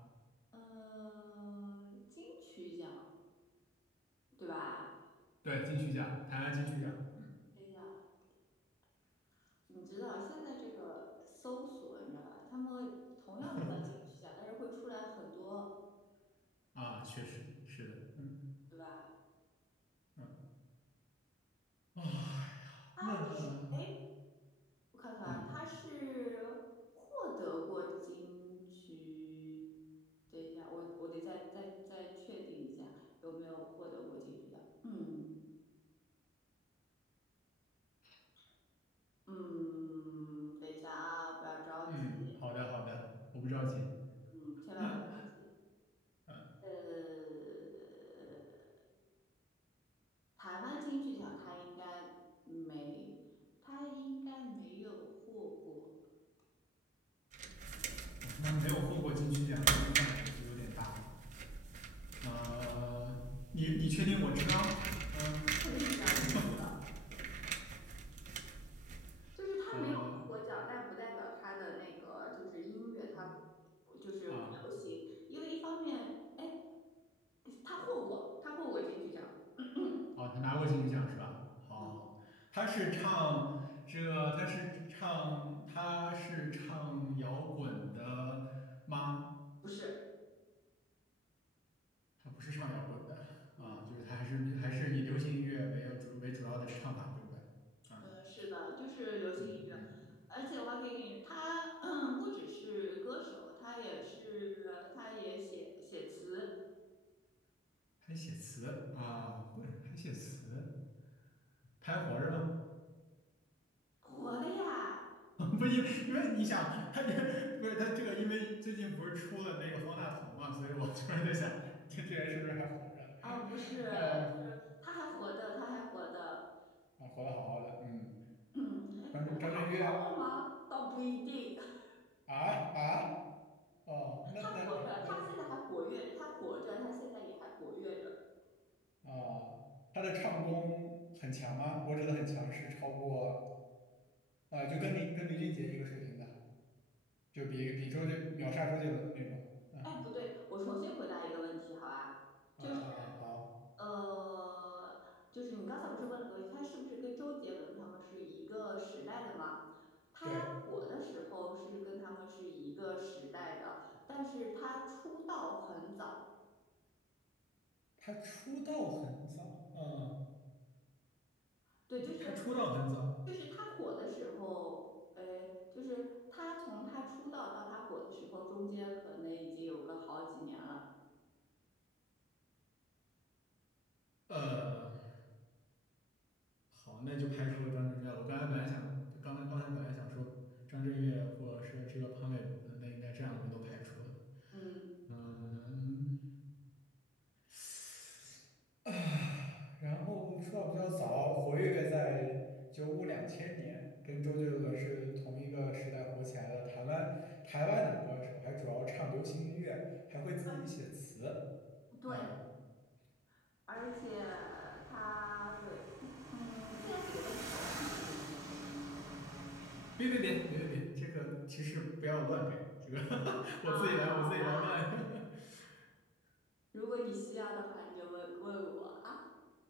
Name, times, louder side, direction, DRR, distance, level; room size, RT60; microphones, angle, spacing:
voice 1, 0.5-3.0 4.4-5.0 7.6-8.0 9.7-13.9 14.1-15.7 18.7-19.1 23.0-24.0 24.9-26.6 26.9-29.6 30.3-35.3 38.4-38.5 39.3-42.2 44.3-45.5 46.6-48.6 50.4-52.1 52.5-53.1 53.6-55.9 65.6-66.7 69.2-73.4 73.9-76.6 77.4-80.1 81.8-81.9 89.6-90.0 93.6-93.8 98.0-106.5 114.0-115.2 123.2-124.5 124.8-126.5 128.5-132.0 134.4-138.1 149.8-152.2 152.6-153.1 153.8-159.8 160.1-166.2 171.9-172.4 173.3-174.9 175.1-180.9 194.5-194.9 210.4-210.6 212.0-212.3 213.3-213.4 213.7-218.6 223.7-225.0 226.7-229.2, left 1 dB, 20° left, -3 dB, 1.3 m, -45 dB
voice 2, 5.4-7.3 13.4-13.7 16.7-18.3 20.2-20.4 21.9-23.8 25.2-25.4 38.0-38.2 41.9-43.9 44.8-45.2 46.3-46.5 58.2-61.1 62.2-63.2 63.5-64.8 65.1-65.6 66.2-66.6 69.7-70.2 73.1-73.4 74.3-74.5 80.2-81.4 81.6-89.2 92.2-97.4 97.9-98.1 99.4-99.9 108.0-110.7 111.8-112.5 115.4-124.3 127.0-128.2 129.1-129.9 132.3-133.1 133.9-134.7 135.0-135.2 139.0-139.6 139.9-143.4 144.5-146.3 147.3-149.4 149.7-149.9 152.6-153.5 160.2-160.4 168.0-170.1 172.2-173.1 184.3-185.0 186.7-190.3 190.7-194.6 195.1-196.1 197.5-198.4 198.8-202.4 202.7-211.4 212.1-212.4 220.0-225.9, equal, 45° left, -1 dB, 1.2 m, -40 dB
Window Blinds Open Close, 57.3-69.4, right 6 dB, 40° right, 0.5 m, -41 dB
sound 1, 213.7-220.7, right 1 dB, 15° right, 0.8 m, -48 dB
8.0 x 4.8 x 5.0 m, 1.3 s
head